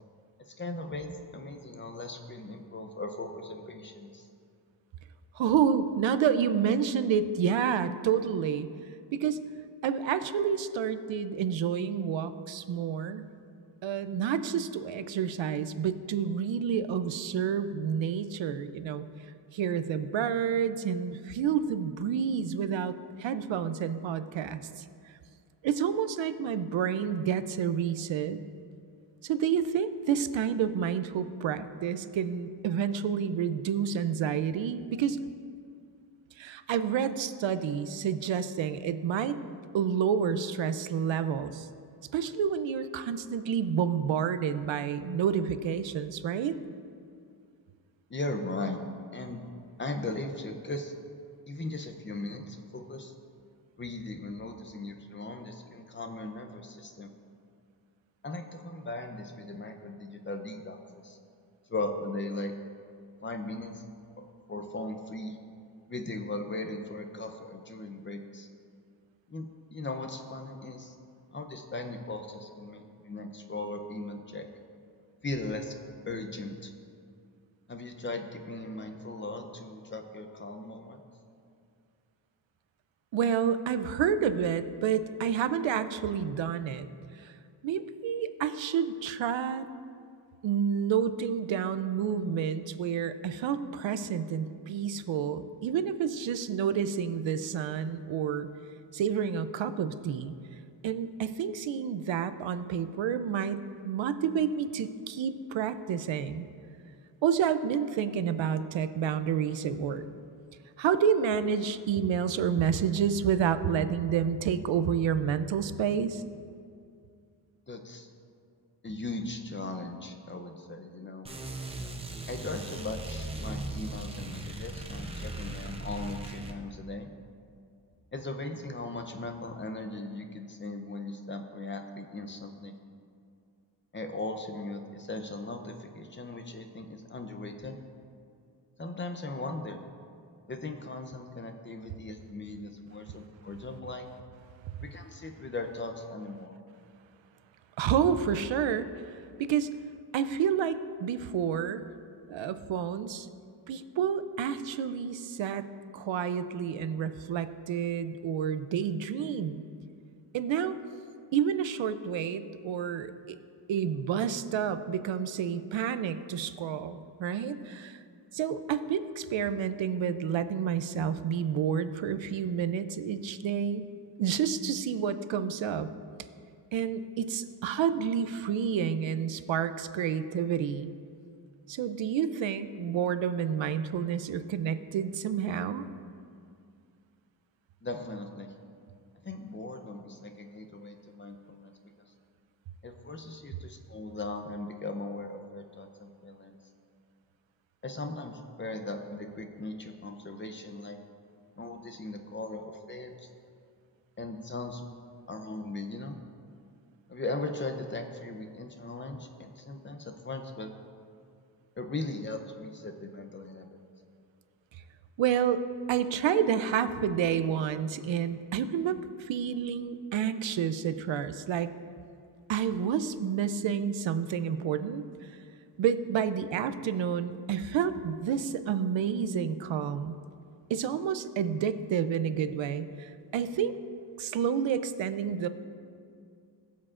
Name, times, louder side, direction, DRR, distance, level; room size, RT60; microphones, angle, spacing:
voice 1, 0.4-4.3 48.1-48.8 49.1-49.4 49.8-50.9 51.5-53.1 53.8-57.1 58.2-61.2 61.7-62.5 63.2-63.8 64.5-65.4 65.9-68.5 69.3-71.0 71.3-74.5 75.2-75.8 76.0-76.7 77.7-81.0 117.7-118.1 118.8-121.3 122.3-127.1 128.1-132.7 133.9-137.8 138.8-139.8 140.5-144.1 144.8-146.5 187.8-188.5 189.2-191.7 192.8-196.5 197.8-201.0 201.6-203.3 204.2-204.8 205.3-206.2 207.1-210.7 211.8-213.8, left 2 dB, 25° left, 5 dB, 0.6 m, -38 dB
voice 2, 5.3-8.7 9.1-9.4 9.8-13.3 13.8-19.1 19.5-24.8 25.6-28.4 29.2-35.2 36.4-39.4 39.7-41.7 42.1-46.6 83.1-86.9 87.2-87.3 87.6-89.7 90.4-98.5 98.9-100.3 100.8-106.5 107.2-110.1 110.8-116.2 147.8-149.7 150.1-151.8 152.3-153.3 153.7-155.7 155.9-159.6 160.3-160.8 161.3-163.4 163.7-168.0 168.3-173.9 174.2-175.9 176.7-180.9 181.7-185.8 215.2-215.6 215.9-221.7 222.5-225.0 225.8-230.2 230.7-233.7 234.2-235.5, right 8 dB, 80° right, 12 dB, 0.6 m, -29 dB
sound 1, 121.2-126.6, right 2 dB, 15° right, 0.6 m, -38 dB
20.5 x 7.3 x 2.5 m, 2.3 s
wide cardioid pair, 175°, 45 cm